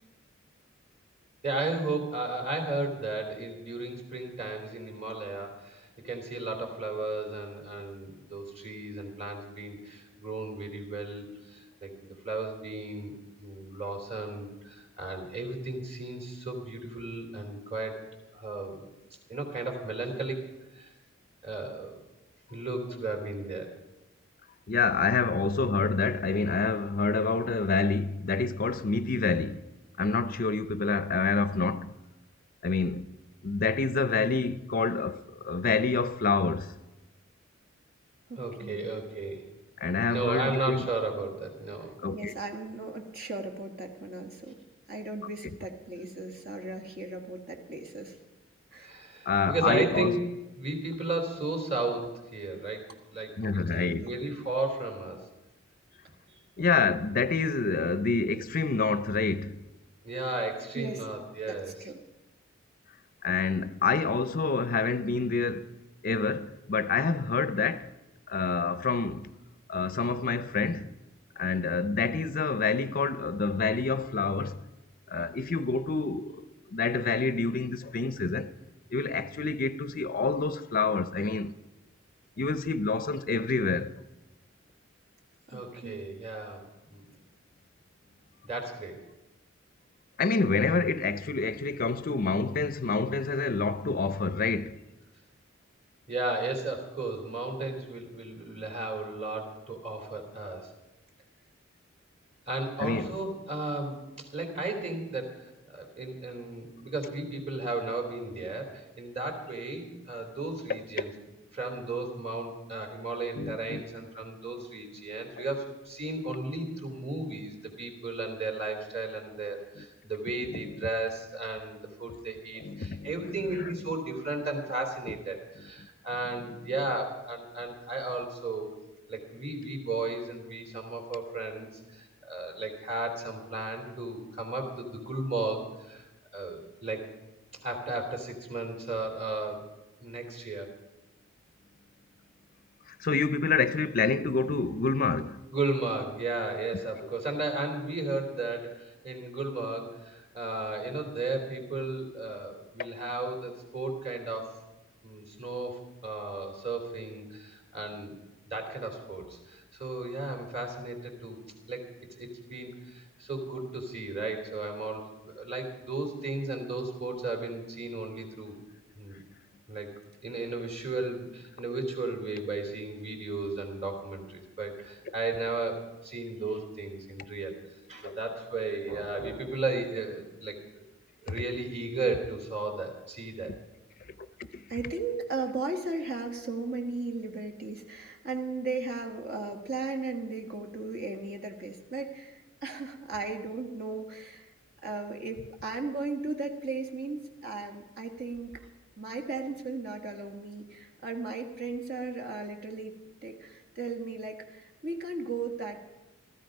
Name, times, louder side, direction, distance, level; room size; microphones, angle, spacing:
voice 1, 1.4-13.1 13.4-18.0 18.3-18.9 19.3-20.4 20.7-20.9 21.4-22.0 22.5-23.7 38.4-39.4 40.1-41.9 48.8-50.2 50.5-53.4 53.7-55.2 60.0-61.7 85.5-87.1 88.4-89.0 96.1-100.7 102.5-111.1 111.5-128.7 129.1-137.1 137.6-139.6 140.0-140.7 145.5-154.5 155.0-158.2 158.5-161.4 161.7-161.9 162.2-168.6 169.0-169.2 169.7-169.9 170.2-177.5 177.9-180.8 181.2-183.5, right 2 dB, 35° right, 3.2 m, -34 dB
voice 2, 24.7-29.7 30.0-32.0 32.6-33.2 33.4-36.7 39.8-40.9 42.0-42.3 49.3-50.2 53.4-54.0 56.6-59.6 63.2-65.6 66.0-67.9 68.3-69.3 69.7-70.9 71.4-74.7 75.1-78.5 78.9-81.5 82.4-83.9 90.2-94.8 102.8-103.1 110.7-110.8 113.4-113.8 119.8-119.9 120.5-120.8 122.6-123.7 142.9-145.4 178.0-178.1 184.5-184.6, left 4 dB, 45° left, 0.6 m, -28 dB
voice 3, 38.3-38.8 42.1-44.6 44.9-48.2 48.7-49.0 53.8-54.1 56.3-56.4 60.8-61.0 61.5-62.0 85.5-86.0 177.9-178.0 184.7-194.5 194.8-198.6 199.0-202.9 203.2-205.8, right 3 dB, 55° right, 1.8 m, -36 dB
16.5 x 14.0 x 5.3 m
head